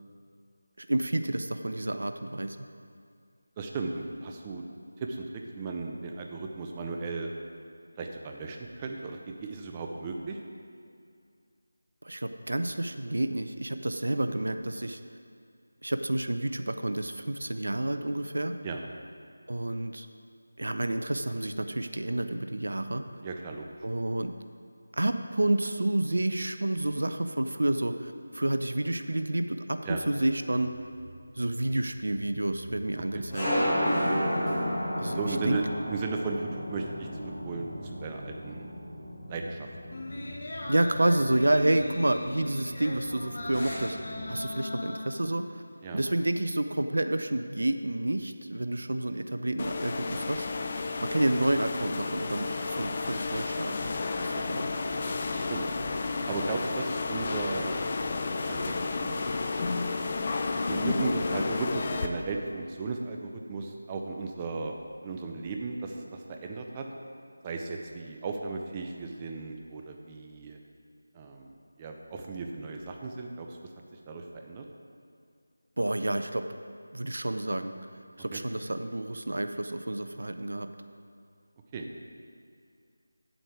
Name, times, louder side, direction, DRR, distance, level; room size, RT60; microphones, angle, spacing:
voice 1, 0.8-2.6 12.0-15.0 15.8-18.6 19.5-20.1 20.6-23.0 23.8-24.3 24.9-30.7 31.3-33.5 35.0-35.6 40.7-45.5 45.9-50.5 51.0-53.9 54.2-54.7 75.8-76.4 76.9-77.7 78.2-80.7, right 1 dB, 75° right, 8 dB, 0.6 m, -29 dB
voice 2, 3.6-4.6 5.0-7.3 8.0-10.4 18.6-18.8 23.2-23.6 29.8-30.0 33.1-33.2 35.1-35.6 35.9-37.7 38.0-38.6 39.3-39.7 45.8-46.0 55.3-55.7 56.3-57.8 58.5-59.2 60.7-64.8 65.0-66.9 67.4-70.6 71.1-71.5 71.8-73.6 74.1-74.6 78.3-78.4 81.7-81.9, right 3 dB, 20° right, 2 dB, 0.6 m, -35 dB
hi sting, 30.4-44.4, equal, 10° left, 2.5 m, -34 dB
sound 1, 39.9-45.6 45.9-46.0, left 2 dB, 50° left, 1.3 m, -39 dB
sound 2, 49.6-62.1, left 3 dB, 35° left, 0.5 m, -31 dB
9.2 x 7.9 x 4.6 m, 2.3 s
figure-of-eight pair, 165°, 0 cm